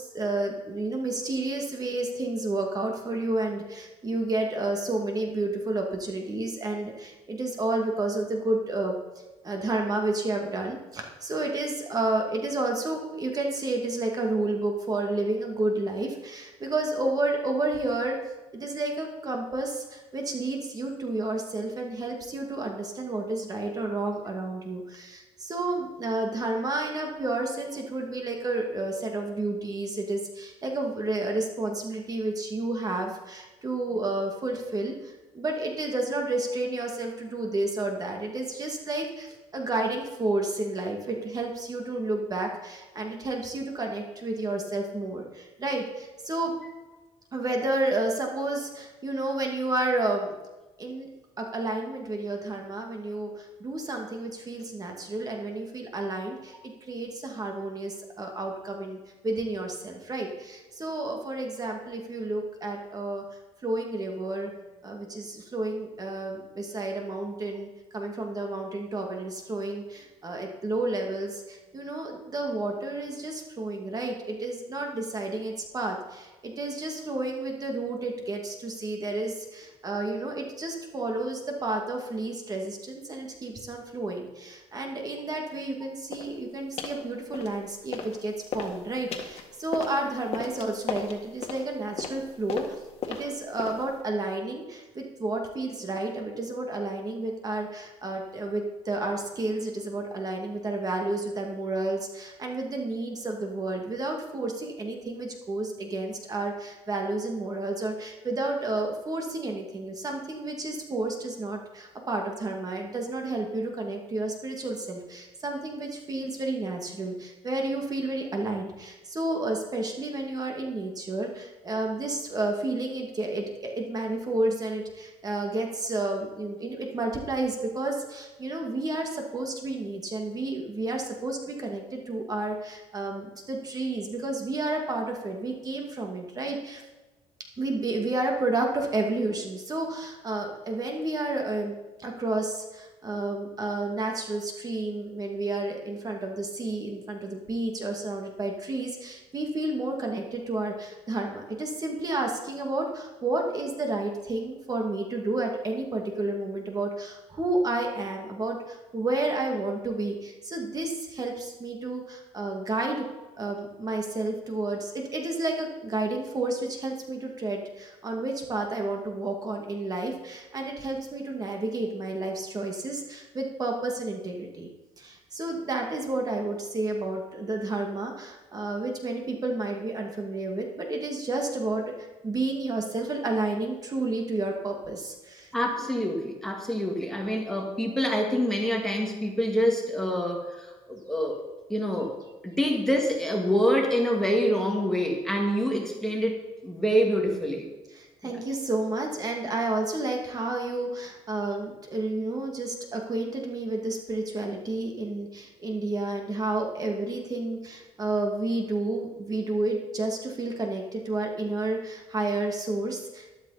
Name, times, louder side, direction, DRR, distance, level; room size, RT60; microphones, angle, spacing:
voice 1, 0.0-8.9 9.4-46.5 47.3-50.3 50.8-51.1 51.4-56.6 56.9-59.0 59.2-63.2 63.6-64.5 64.8-67.7 67.9-92.6 93.1-136.8 137.6-141.7 142.0-163.0 163.4-174.7 175.0-185.5 185.8-185.9 197.9-213.3, right 2 dB, 30° right, 2 dB, 2.3 m, -31 dB
sound 1, 86.1-86.3 86.8-87.0 87.3-88.2 88.5-94.0, left 6 dB, 60° left, 1.9 m, -36 dB
voice 2, 185.5-191.4 191.7-197.7 198.2-198.4, equal, 5° left, 0 dB, 2.0 m, -26 dB
13.5 x 12.0 x 4.2 m, 1.1 s
cardioid pair, 120°, 12 cm